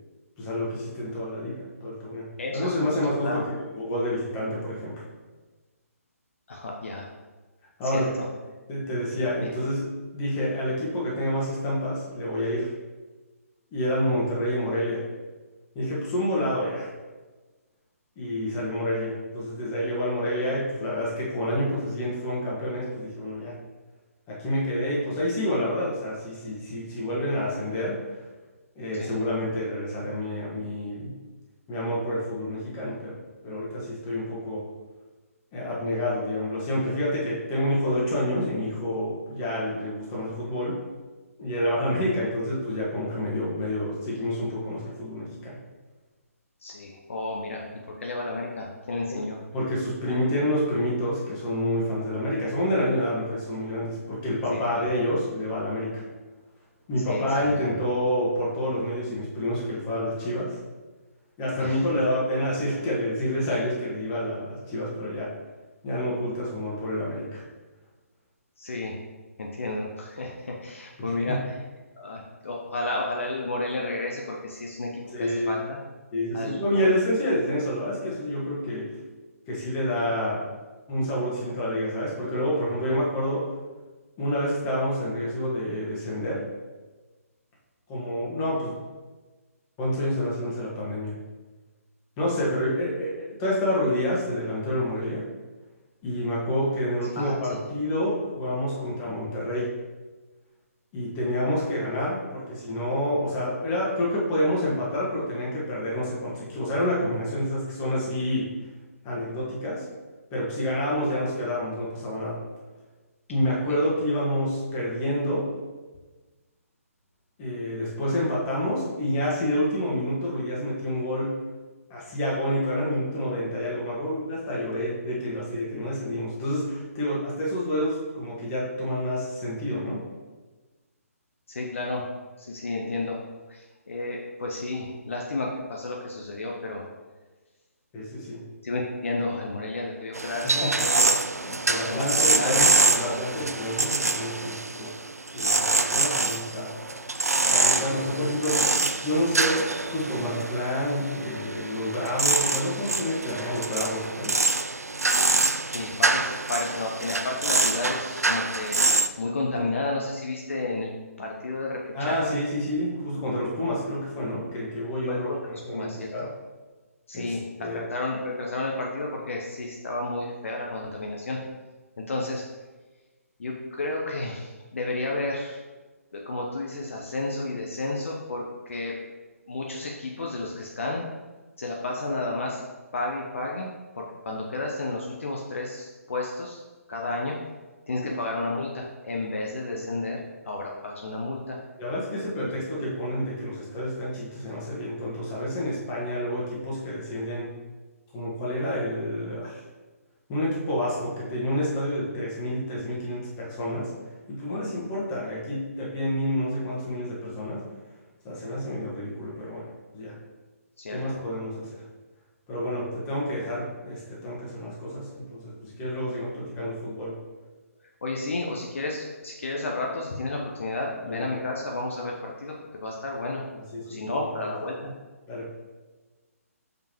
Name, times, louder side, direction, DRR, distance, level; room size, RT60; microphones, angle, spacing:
voice 1, 0.4-2.3 2.5-4.9 7.8-8.1 8.7-9.9 10.1-12.7 13.7-15.0 15.7-16.9 18.1-23.6 24.3-28.1 28.7-31.1 31.7-34.7 35.5-40.8 41.4-45.6 49.1-49.2 49.5-56.0 56.9-60.6 61.4-65.3 65.8-67.4 71.3-71.4 75.1-75.5 76.1-78.9 79.5-80.4 80.9-83.4 84.2-86.4 87.9-88.7 89.8-91.1 92.2-95.2 96.0-99.7 100.9-108.5 109.0-109.9 110.3-112.4 113.3-115.5 117.4-121.3 121.9-130.0 137.9-138.4 140.4-140.7 141.7-144.9 145.3-146.8 147.5-148.7 149.0-154.4 161.9-165.3 165.6-166.3 167.1-167.8 188.0-188.1 189.7-189.8 191.8-197.5 198.1-199.6 200.3-203.9 204.3-207.7 208.2-209.6 209.9-210.1 210.9-211.8 212.5-217.1 221.1-221.2 223.5-224.0 224.8-224.9 225.3-225.5, left 1 dB, 20° left, -5 dB, 1.6 m, -28 dB
voice 2, 2.4-3.4 6.5-7.1 7.8-8.3 29.0-29.2 46.6-49.4 50.1-50.2 54.5-54.9 57.1-57.8 61.6-61.8 68.6-69.0 69.4-71.5 71.9-75.8 76.3-77.0 97.2-97.4 113.7-113.8 131.5-132.0 132.4-133.2 133.5-136.8 138.6-140.8 141.2-143.5 155.7-158.8 159.2-160.9 161.2-162.2 165.1-166.1 167.1-171.4 172.0-172.4 173.4-175.6 176.1-179.0 179.5-181.0 181.6-182.6 182.9-183.7 183.9-186.6 186.9-187.3 187.9-190.2 190.4-191.6 192.3-192.5 204.5-204.6 210.8-211.2 218.0-223.4 223.9-224.8, left 2 dB, 55° left, -1 dB, 0.8 m, -32 dB
sound 1, 140.1-159.1, right 3 dB, 80° right, 0.4 m, -25 dB
6.7 x 5.3 x 3.0 m, 1.3 s
figure-of-eight pair, 140°, 8 cm